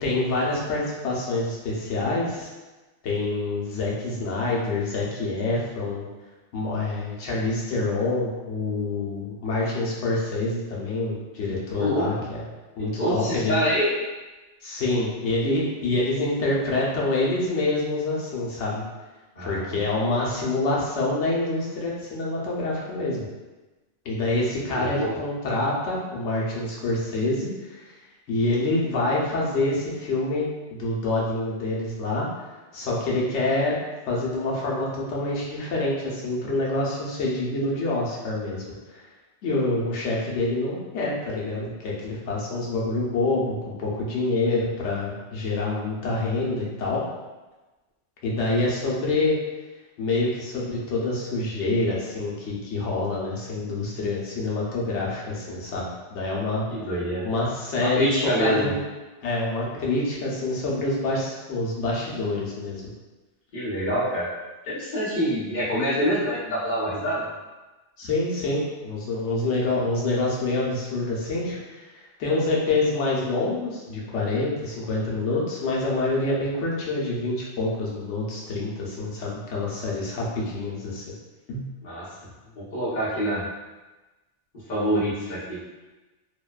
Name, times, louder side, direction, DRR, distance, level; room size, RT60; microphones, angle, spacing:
voice 1, 0.0-2.5 3.0-6.1 6.5-12.4 12.8-13.6 14.6-18.8 19.4-23.3 24.1-27.9 28.3-30.4 30.7-32.3 32.7-33.8 34.1-39.0 39.4-47.0 48.2-49.3 50.0-55.8 56.1-56.6 57.2-58.8 59.2-62.8 68.0-71.9 72.2-81.0 81.5-81.6, left 2 dB, 80° left, -4 dB, 1.0 m, -26 dB
voice 2, 11.7-12.1 12.8-13.9 19.4-19.8 24.7-25.1 56.7-57.3 57.8-58.7 63.5-64.3 64.6-67.3 81.8-82.1 82.6-83.5 84.7-85.6, equal, 40° left, -10 dB, 0.9 m, -26 dB
2.6 x 2.1 x 2.3 m, 1.2 s
omnidirectional pair, 1.2 m